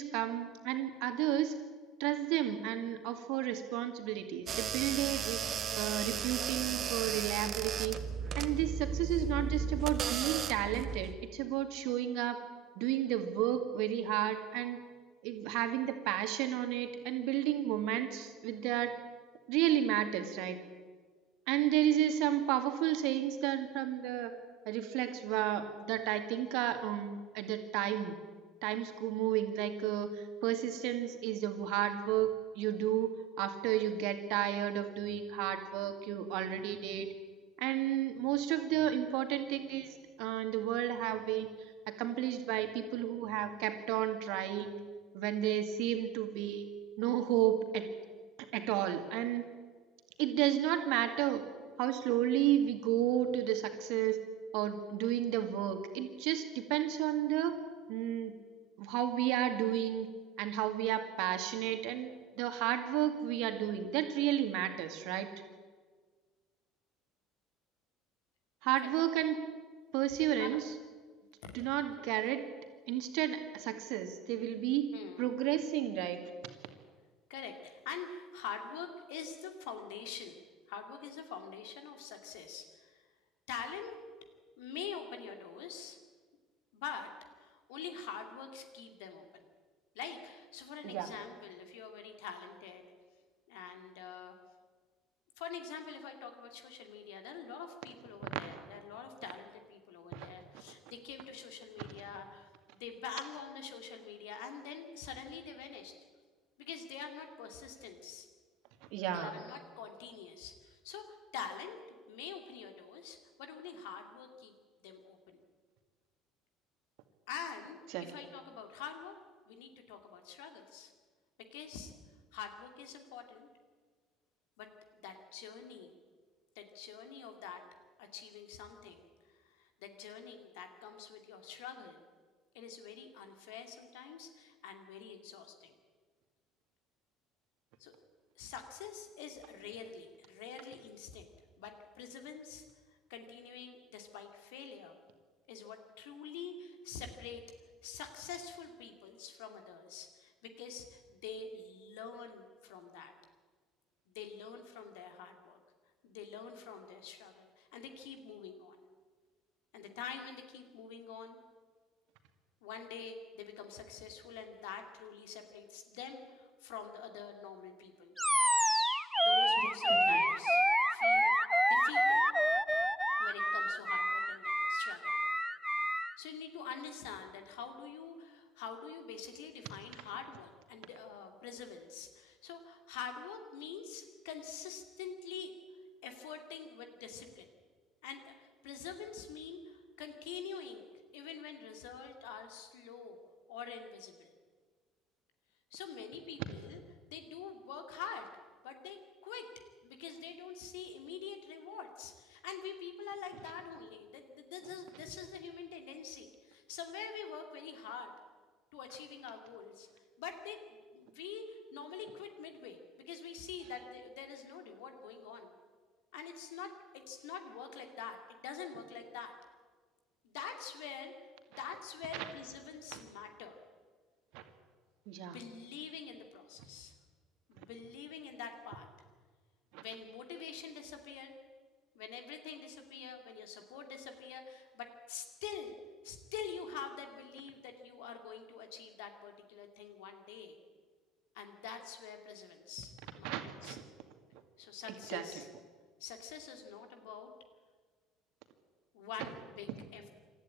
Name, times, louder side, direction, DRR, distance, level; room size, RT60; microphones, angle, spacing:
voice 1, 0.0-1.5 2.0-5.4 5.8-8.0 8.4-12.4 12.8-14.8 15.2-18.9 19.5-20.6 21.5-24.3 24.7-28.2 28.6-33.1 33.4-37.1 37.6-44.8 45.1-46.6 47.0-47.9 48.5-49.5 50.2-51.4 51.8-54.2 54.5-57.5 57.9-58.3 58.8-60.1 60.4-65.3 68.6-69.4 69.9-70.6 71.5-72.4 72.9-74.9 75.2-76.2 90.8-91.1 100.1-100.3 108.9-109.3 117.9-118.0 169.9-170.2 222.1-222.3 222.9-223.0 224.3-224.4 225.1-225.4 229.7-229.8 243.2-243.8 245.1-245.2, right 12 dB, 60° right, 7 dB, 2.2 m, -32 dB
sound 1, 4.5-11.1, right 7 dB, 40° right, 1.5 m, -35 dB
voice 2, 74.9-75.3 77.3-80.4 80.7-83.0 83.5-84.0 84.6-86.0 86.7-87.1 87.4-89.5 89.9-92.9 93.5-94.3 95.4-105.9 106.6-108.3 109.1-114.5 114.8-115.4 117.3-119.1 119.5-120.9 121.5-121.9 122.3-123.5 124.6-124.7 125.0-125.9 126.6-127.6 128.0-129.1 129.3-132.0 132.5-135.7 137.8-137.9 138.4-141.3 141.6-142.6 143.1-145.0 145.5-147.4 147.8-153.1 154.1-155.6 156.0-158.8 159.7-161.4 162.6-168.1 169.2-170.6 170.9-172.2 173.2-175.2 176.2-185.5 186.0-187.5 188.0-190.8 191.1-193.2 193.5-194.3 195.7-196.8 197.1-198.3 198.6-199.5 199.8-208.1 208.7-209.9 210.2-210.6 210.9-215.5 216.1-219.3 220.2-221.1 221.5-223.6 225.2-226.9 227.5-228.9 229.8-231.3 231.9-235.8 236.0-240.6 241.3-243.8 244.6-245.5 246.0-247.3 248.9-250.1, left 7 dB, 65° left, 6 dB, 2.5 m, -46 dB
Animal, 168.2-176.1, equal, ahead, 0.6 m, -29 dB
27.5 x 14.5 x 8.7 m, 1.5 s
figure-of-eight pair, 60°, 0 cm